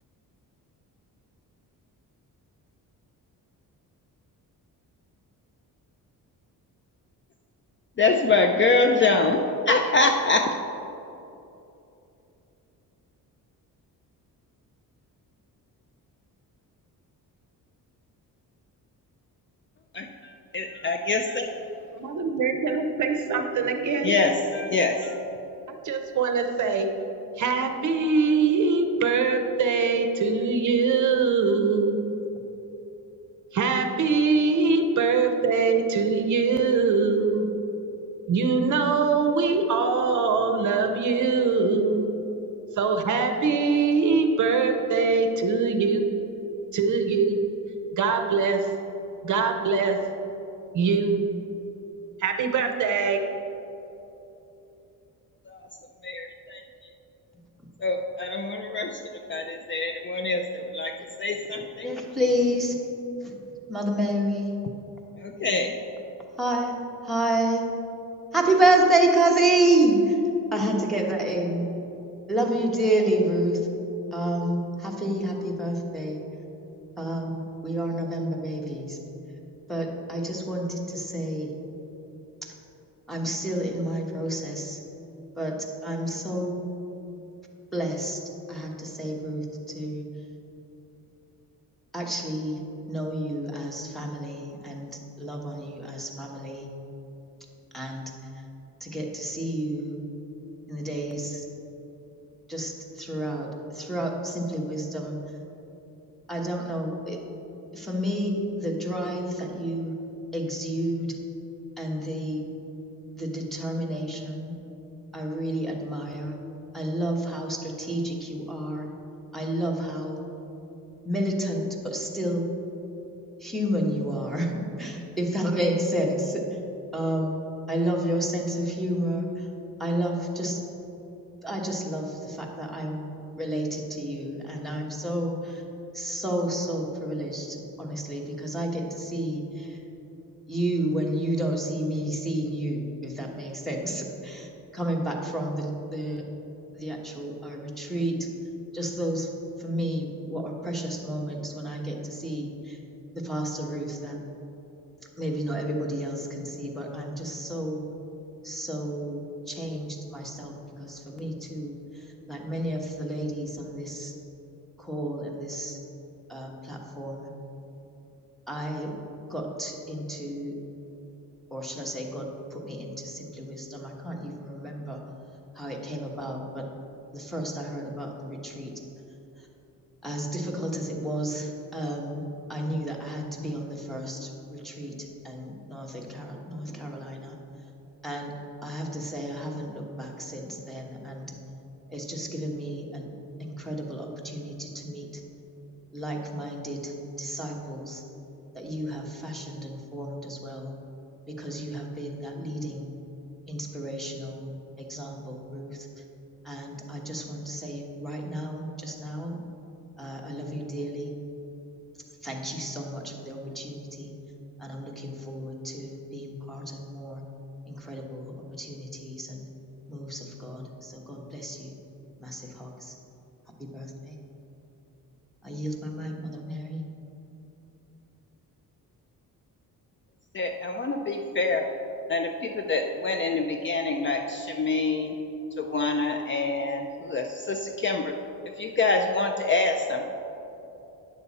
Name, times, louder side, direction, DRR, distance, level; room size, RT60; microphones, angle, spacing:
voice 1, 8.0-10.5 19.9-20.1 20.5-21.5 24.0-25.2 55.5-55.6 56.0-56.6 57.8-58.9 59.3-60.9 61.2-61.9 65.2-65.7 230.3-231.6 232.1-235.1 235.6-238.1 238.6-240.1, left 3 dB, 35° left, 5 dB, 0.4 m, -25 dB
voice 2, 22.0-24.1 25.7-26.9 27.4-32.0 33.5-37.5 38.3-42.1 42.8-46.0 46.7-47.4 47.9-48.6 49.2-50.0 50.7-51.2 52.2-53.2, right 4 dB, 55° right, 6 dB, 0.7 m, -23 dB
voice 3, 61.8-62.8 63.2-63.3 63.7-64.5 66.4-66.7 67.0-67.7 68.3-70.2 70.5-71.7 72.3-73.6 74.1-76.2 77.0-79.0 79.7-81.5 83.1-84.8 85.4-85.5 85.8-86.7 87.7-88.2 88.5-90.1 91.9-92.6 92.9-96.7 97.7-98.1 98.8-100.0 100.7-101.4 102.5-105.2 106.3-107.2 107.7-109.9 110.3-111.2 111.8-112.4 113.2-114.5 115.1-116.4 116.7-118.9 119.3-120.2 121.0-122.5 123.4-124.5 124.8-126.4 126.9-127.4 127.7-129.5 129.8-130.6 131.4-133.1 133.4-135.6 135.9-139.8 140.5-146.2 146.7-148.3 148.7-149.3 149.6-152.8 153.2-154.2 155.2-157.8 158.4-164.1 164.8-165.8 166.3-167.3 168.5-169.0 169.3-170.5 171.5-175.0 175.5-176.6 177.1-178.7 180.0-182.2 182.5-184.9 185.2-187.3 188.0-188.3 188.6-191.3 191.9-193.1 193.4-195.2 195.9-198.0 198.5-200.7 201.3-202.9 203.5-204.5 204.8-205.9 206.4-209.4 210.0-211.1 212.2-214.1 214.6-217.2 217.7-219.5 219.9-221.7 222.2-222.9 223.6-224.2 225.4-226.8, right 1 dB, ahead, -1 dB, 1.2 m, -30 dB
9.5 x 6.7 x 4.1 m, 3.0 s
cardioid pair, 120°, 37 cm